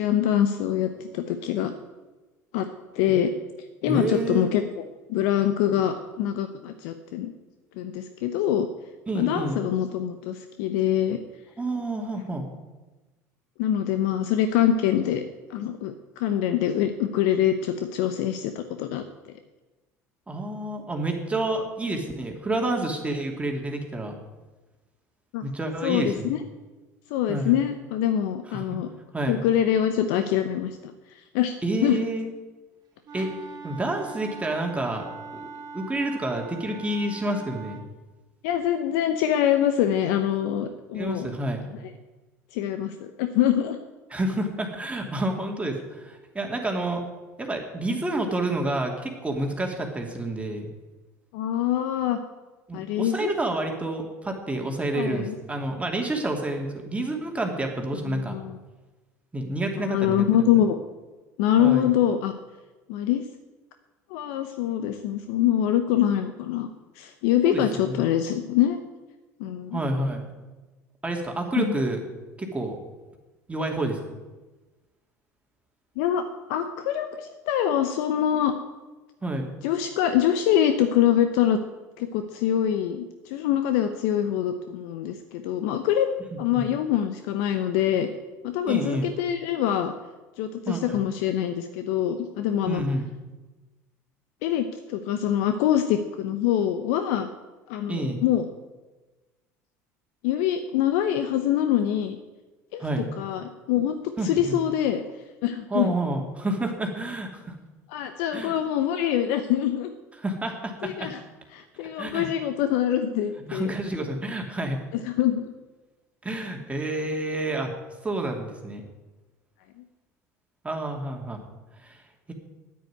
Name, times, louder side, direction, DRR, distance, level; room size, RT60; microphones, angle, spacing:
voice 1, 0.0-1.7 2.5-2.7 2.9-3.3 3.8-7.3 7.8-8.7 9.1-11.2 13.6-15.2 15.5-19.3 25.3-25.4 25.8-26.4 27.1-28.9 29.3-32.0 33.2-33.3 38.4-41.3 42.5-43.8 51.3-52.2 52.7-53.3 54.9-55.4 57.9-58.6 59.8-60.8 61.4-62.3 62.9-63.2 64.1-66.7 66.9-68.8 69.4-69.8 71.6-71.8 76.0-78.5 79.6-81.6 82.0-86.1 86.4-88.1 88.4-89.9 90.4-92.8 94.4-97.3 97.7-98.5 100.2-102.2 102.7-102.8 103.2-104.0 104.2-105.0 105.4-105.9 107.9-109.9 110.8-111.2 111.5-113.7 115.0-115.5, left 10 dB, 70° left, 9 dB, 0.9 m, -24 dB
voice 2, 3.9-4.5 9.1-9.6 11.6-12.5 20.3-24.2 25.4-26.3 27.3-27.6 28.5-28.6 29.1-29.4 31.6-32.3 33.1-33.3 33.6-35.1 35.3-35.5 35.7-37.8 40.9-41.6 44.1-47.0 47.4-50.7 52.7-58.3 59.3-60.2 61.6-61.9 67.4-68.0 69.7-70.2 71.0-72.0 72.4-72.8 73.5-74.0 79.2-79.5 86.5-86.7 88.7-89.1 90.6-91.0 92.6-93.1 97.9-98.2 102.8-103.1 104.2-104.6 105.7-107.5 108.3-108.5 110.2-111.1 112.0-112.3 113.5-114.8 116.2-117.7 118.0-118.9 120.6-121.4 121.8-122.0 122.3-122.4, right 1 dB, 15° right, 2 dB, 2.7 m, -29 dB
Wind instrument woodwind instrument, 33.0-37.9, right 5 dB, 45° right, 2.3 m, -41 dB
9.5 x 9.2 x 9.4 m, 1.2 s
hypercardioid pair, 75°, 9 cm